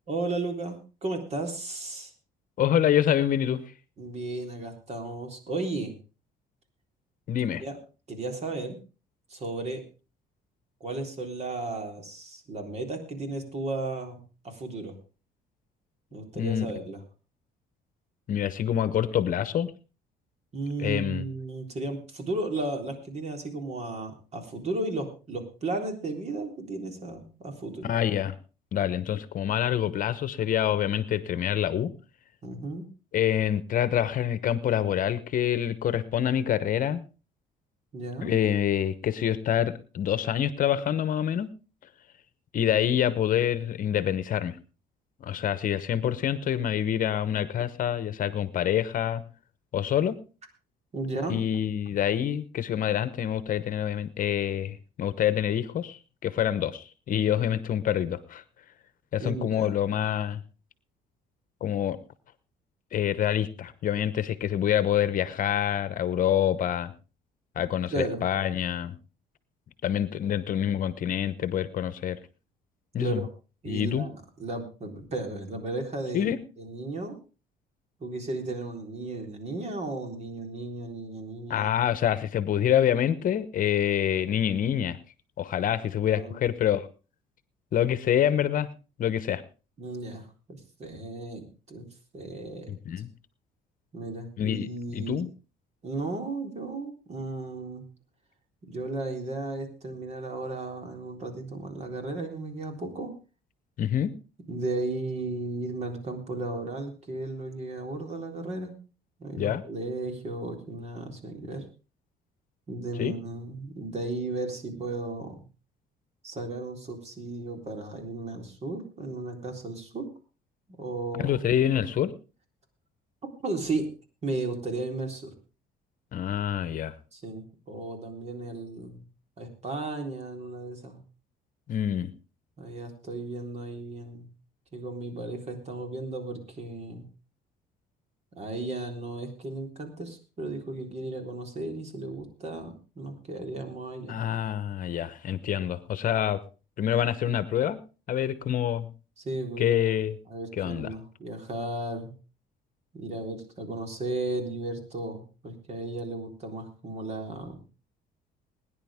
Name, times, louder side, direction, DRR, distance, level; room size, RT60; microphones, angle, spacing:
voice 1, 0.1-2.1 4.0-5.9 7.6-7.8 8.1-8.8 9.3-9.8 10.8-14.9 16.1-17.0 20.5-27.9 32.4-32.9 37.9-38.3 50.9-51.4 59.2-59.7 67.9-68.2 73.0-73.3 73.6-77.2 78.0-81.7 86.1-86.4 89.8-91.9 92.1-92.7 93.9-95.2 95.8-97.8 98.6-103.1 104.5-108.7 109.2-111.6 112.7-115.4 116.2-120.1 120.8-121.4 123.4-123.9 124.2-125.3 127.1-129.1 129.4-131.0 132.6-134.3 134.7-137.1 138.3-144.2 149.2-149.8 150.3-152.1 152.9-157.6, right 2 dB, 40° right, 4 dB, 3.9 m, -34 dB
voice 2, 2.6-3.6 7.3-7.6 16.4-16.7 18.3-19.7 20.8-21.3 27.8-28.4 28.7-31.9 33.1-37.0 38.2-41.5 42.5-44.6 45.2-49.2 49.7-50.2 51.3-58.4 59.1-60.4 61.6-62.0 62.9-66.9 67.6-68.9 69.8-72.2 72.9-73.2 73.7-74.1 76.1-76.4 81.5-85.0 85.4-86.9 87.7-88.7 89.0-89.4 92.7-93.1 94.4-95.3 103.8-104.1 109.4-109.6 113.0-113.1 121.2-122.1 126.1-126.9 131.7-132.1 144.1-146.4 146.8-147.8 148.1-148.9 149.6-150.2 150.5-150.9, left 10 dB, 55° left, 15 dB, 1.0 m, -26 dB
21.0 x 10.5 x 3.6 m, 0.33 s
cardioid pair, 110°, 17 cm